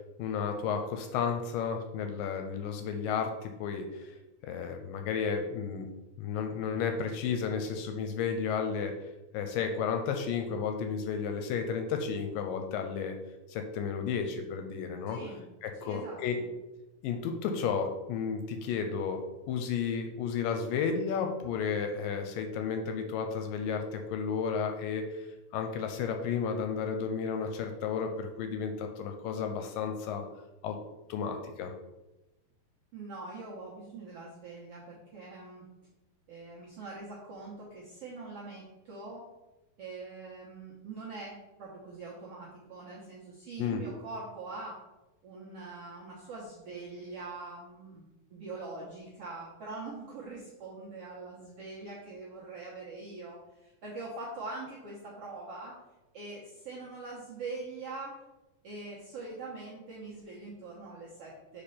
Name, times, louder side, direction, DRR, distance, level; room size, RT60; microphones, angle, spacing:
voice 1, 0.2-4.2 4.4-5.9 6.2-8.9 9.3-13.2 13.5-15.2 15.6-16.4 17.0-25.3 25.5-30.3 30.6-30.8 31.1-31.7 43.6-43.8, left 6 dB, 80° left, 5 dB, 2.1 m, -32 dB
voice 2, 15.1-15.4 15.8-16.5 32.9-35.6 36.3-39.2 39.8-44.8 45.2-48.0 48.3-55.7 56.1-58.2 58.6-61.6, right 3 dB, 70° right, -6 dB, 1.4 m, -43 dB
5.2 x 4.4 x 5.6 m, 1.0 s
omnidirectional pair, 4.2 m